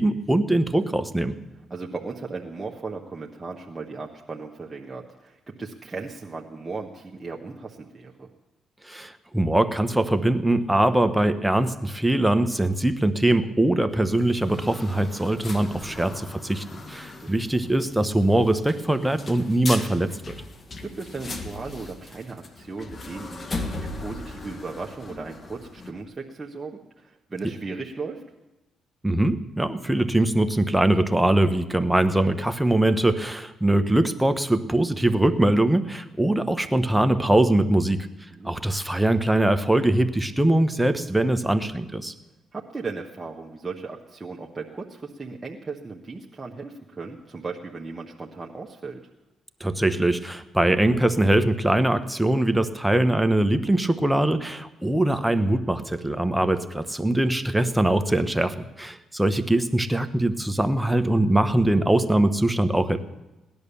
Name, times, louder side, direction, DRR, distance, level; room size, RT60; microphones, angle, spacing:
voice 1, 0.0-1.3 8.8-20.4 29.0-38.1 38.4-42.1 49.6-63.0, right 1 dB, 5° right, 10 dB, 1.2 m, -22 dB
voice 2, 1.7-8.3 15.8-16.0 17.2-17.4 20.8-28.2 38.3-38.7 42.5-49.0, right 4 dB, 25° right, -1 dB, 1.4 m, -36 dB
sound 1, 13.9-25.9, left 2 dB, 40° left, 1.7 m, -38 dB
17.5 x 11.0 x 7.0 m, 1.0 s
supercardioid pair, 70°, 0 cm